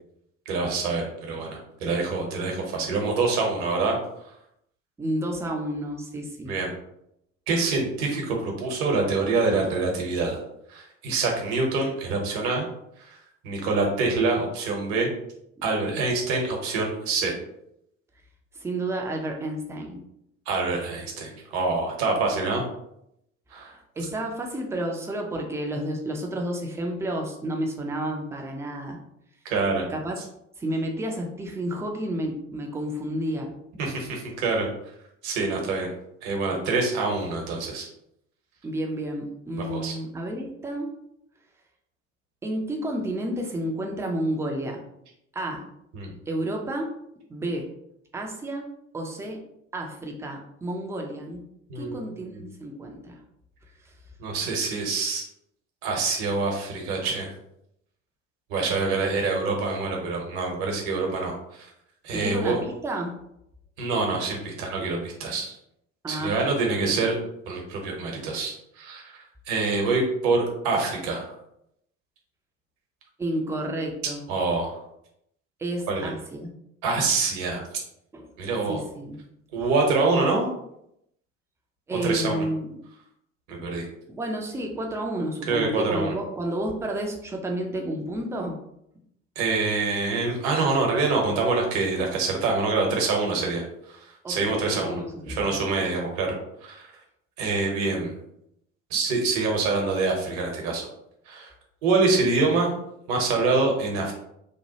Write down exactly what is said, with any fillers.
que la vas a saber, pero bueno, te la dejo, te la dejo fácil. Vamos dos a uno, ¿verdad? Dos a uno, sí, sí. Bien. ¿Qué científico propuso la teoría de la relatividad? Isaac Newton es la opción A, Nikola Tesla, opción B, Albert Einstein, opción C. Sin duda, Albert Einstein. Albert Einstein. Oh, estaba fácil, ¿no? Estaba fácil, pero solo porque los, de- los otros dos ejemplos no me sonaban para nada. Claro. Capaz, si me metías a Stephen Hawking, me, me confundía. Claro. Sí, no, está bien. Eh, bueno, tres a uno entonces. Bien, bien. Vamos. Mm, a ver esta. ¿En qué continente se encuentra Mongolia? A, Mm. Europa, B, Asia o C, África. Mongolia, ¿en qué Mm. continente se encuentra? No sé si es Asia o África, che. Bueno, ya veo que era- era Europa, me muero, pero no, me parece que Europa no. ¿Te Eh, tiro una vos- pista? No, no, sin pistas, no quiero pistas. Si le Ah, gano tiene que ser por mis propios méritos. Eh, voy por África. incorrecto. Oh, Es ¿cuál era? Asia. Asia. Mirá Sí, vos. sí. cuatro a uno, ¿no? O tres a uno. Em, Me perdí. bueno, sí, cuatro a uno. Creo que Supongo que cuatro a cuando uno. vos, cuando vos perdés, yo también tengo un punto. Eh, ah, no, no, en realidad no, contamos las que, las que acertamos, no, claro, tres a uno sería. Ok, Seguimos tres a uno. seguimos. Yo no sumé, digamos, claro. Eh, bien. Sí, sigamos hablando de África en este caso. ¿Cuál es el idioma más hablado en África?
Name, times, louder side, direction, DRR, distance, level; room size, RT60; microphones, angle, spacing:
voice 1, 0.5-4.0 6.5-6.7 7.5-10.4 10.7-12.7 13.0-13.2 13.4-15.1 15.6-17.4 20.5-22.6 23.5-23.7 29.4-29.9 33.8-34.7 35.2-35.9 36.2-37.9 39.6-39.9 45.9-46.1 51.7-52.4 54.2-55.2 55.8-57.3 58.5-61.7 62.0-62.6 63.8-65.6 66.1-67.2 67.5-71.2 74.3-74.7 75.9-76.1 76.8-77.6 78.4-78.8 79.5-80.5 82.0-82.4 83.5-83.8 85.5-86.1 89.4-95.0 95.3-96.3 96.6-96.9 97.4-98.1 98.9-100.9 101.3-101.5 101.8-102.7 103.1-104.1, right 3 dB, 60° right, 1 dB, 0.9 m, -25 dB
voice 2, 5.0-6.6 15.6-15.7 18.6-20.0 24.0-29.0 29.9-30.2 30.6-33.5 38.6-40.9 42.4-44.8 45.3-45.6 46.3-46.9 47.3-47.7 48.1-48.7 48.9-49.4 49.7-51.4 51.7-53.2 62.1-63.2 66.0-66.3 73.2-74.2 75.6-76.5 78.1-78.3 78.7-79.2 81.9-82.7 84.1-88.6 94.2-94.5 94.8-95.7, right 1 dB, 5° right, 2 dB, 0.4 m, -31 dB
3.1 x 2.2 x 2.8 m, 0.77 s
figure-of-eight pair, 60°, 39 cm